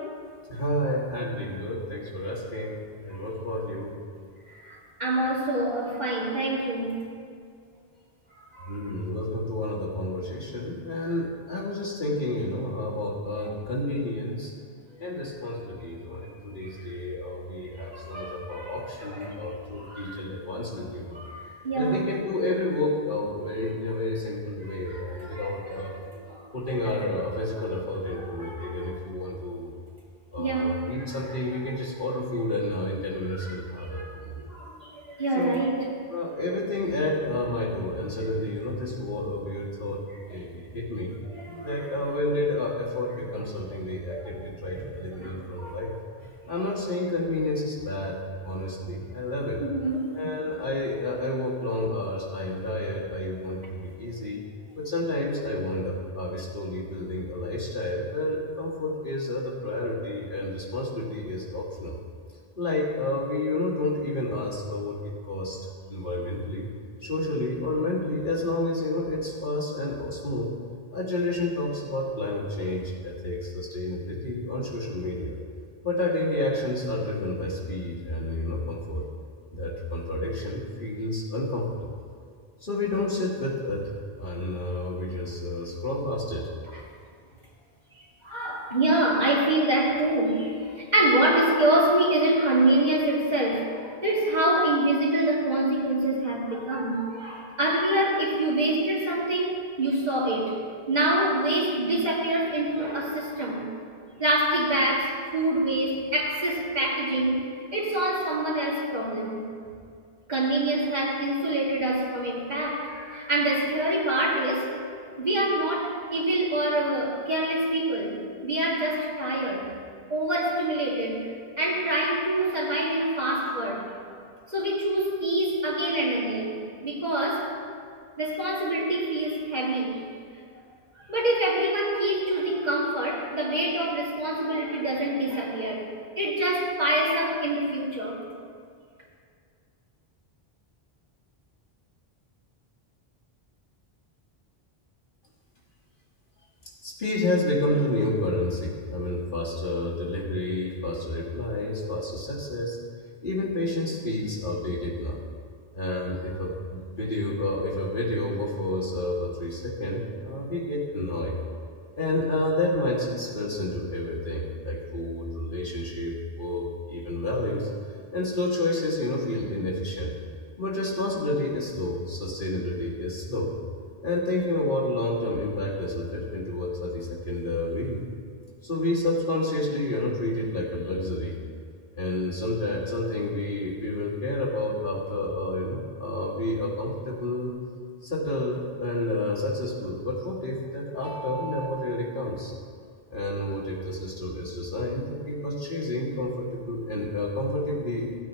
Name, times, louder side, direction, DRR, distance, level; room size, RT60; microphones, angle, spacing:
voice 1, 0.5-4.0 8.6-14.5 15.0-21.2 21.7-26.0 26.5-29.7 30.3-34.4 35.4-35.6 36.1-41.2 41.6-45.9 46.5-48.2 48.4-49.6 50.1-54.4 54.7-62.0 62.6-65.6 65.9-66.7 67.0-70.6 70.9-75.4 75.8-79.0 79.5-81.7 82.6-83.9 84.2-86.5 146.8-152.8 153.2-155.2 155.7-161.4 161.9-167.7 168.1-170.1 170.6-173.5 174.0-178.0 178.6-181.4 181.9-187.5 188.0-192.5 193.1-198.2, left 1 dB, 55° left, -5 dB, 1.9 m, -30 dB
voice 2, 4.5-7.0 8.5-8.8 16.2-16.3 16.6-16.7 17.7-19.4 19.8-20.2 21.1-22.0 24.8-25.5 26.3-26.4 26.7-26.8 28.4-28.7 30.4-30.9 31.2-31.4 33.4-33.6 33.9-34.1 34.5-35.9 41.3-41.9 44.1-44.4 44.7-44.9 45.2-45.8 49.6-50.1 88.2-103.7 104.2-107.4 107.7-109.5 110.3-114.7 115.2-119.7 120.1-121.3 121.6-123.9 124.5-127.5 128.2-130.0 131.1-135.9 136.2-138.2, right 1 dB, 45° right, -6 dB, 2.4 m, -26 dB
16.5 x 9.4 x 3.1 m, 2.2 s
omnidirectional pair, 1.0 m